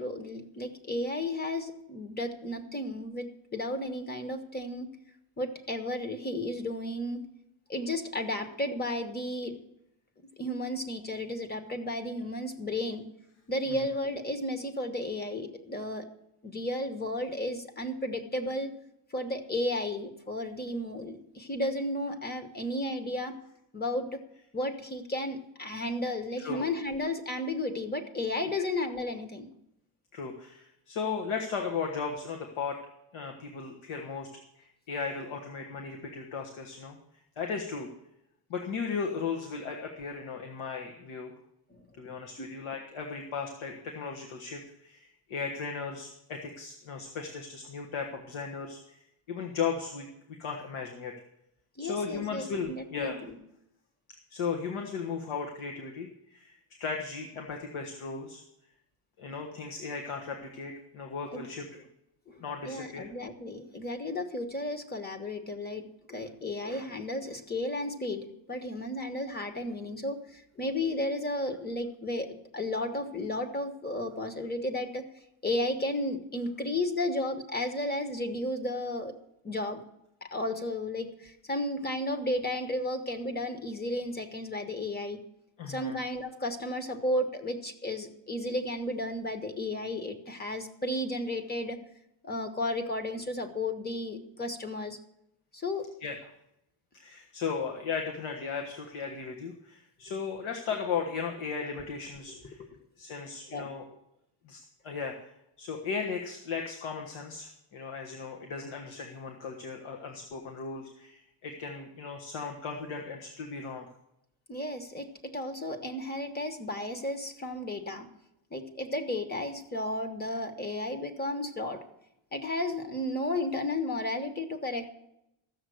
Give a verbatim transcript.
like A I has done nothing with without any kind of thing. Whatever he is doing, it just adapted by the human's nature. It is adapted by the human's brain. The real world is messy for the A I. The real world is unpredictable for the A I. For the emo- he doesn't know have any idea about what he can handle. Like human True. handles ambiguity, but A I doesn't handle anything. True. So let's talk about jobs. You know, the part uh, people fear most. A I will automate many repetitive tasks. You know, that is true. But new ro- roles will a- appear. You know, in my view, to be honest with you, like every past te- technological shift, A I trainers, ethics, you know, specialists, new type of designers, even jobs we we can't imagine yet. So Yes, yes, humans yes, will, yeah. definitely. So humans will move forward creativity, strategy, empathy-based roles, you know, things A I can't replicate. You know, work will shift, not Yeah, disappear. exactly. Exactly. The future is collaborative. Like uh, A I handles scale and speed, but humans handle heart and meaning. So maybe there is a like way, a lot of lot of uh, possibility that A I can increase the jobs as well as reduce the job. Also, like some kind of data entry work can be done easily in seconds by the A I. Some Hmm. kind of customer support which is easily can be done by the A I. It has pre-generated uh, call recordings to support the customers. So Yeah. So uh, yeah, definitely, I absolutely agree with you. So let's talk about you know A I limitations, since you yeah, know, this, uh, yeah. So A I lacks lacks common sense. You know, as you know, it doesn't understand human culture or unspoken rules. It can you know sound confident and still be wrong. yes, it, it also inherits biases from data. Like if the data is flawed, the A I becomes flawed. It has no internal morality to correct.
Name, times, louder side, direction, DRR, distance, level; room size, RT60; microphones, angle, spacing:
voice 1, 0.0-3.2 3.5-5.0 5.4-7.3 7.7-9.6 10.4-13.0 13.5-16.1 16.4-18.7 19.1-23.4 23.7-24.2 24.5-29.5 41.7-41.8 42.4-42.5 51.8-53.4 61.3-61.4 62.3-75.0 75.4-79.1 79.4-79.8 80.2-85.2 85.6-91.8 92.2-95.0 95.5-95.9 102.3-102.4 102.7-102.8 103.5-103.8 114.5-118.1 118.5-121.8 122.3-124.9, left 1 dB, 20° left, 7 dB, 1.2 m, -33 dB
voice 2, 30.1-32.8 33.1-34.3 34.5-37.0 37.4-37.9 38.5-41.3 42.0-49.0 49.3-51.1 51.8-53.2 54.3-58.4 59.2-61.7 62.4-63.0 85.6-86.0 96.0-96.3 96.9-102.6 103.0-103.8 104.4-113.8, left 5 dB, 80° left, 2 dB, 1.5 m, -36 dB
14.0 x 7.0 x 7.8 m, 0.82 s
wide cardioid pair, 165°, 48 cm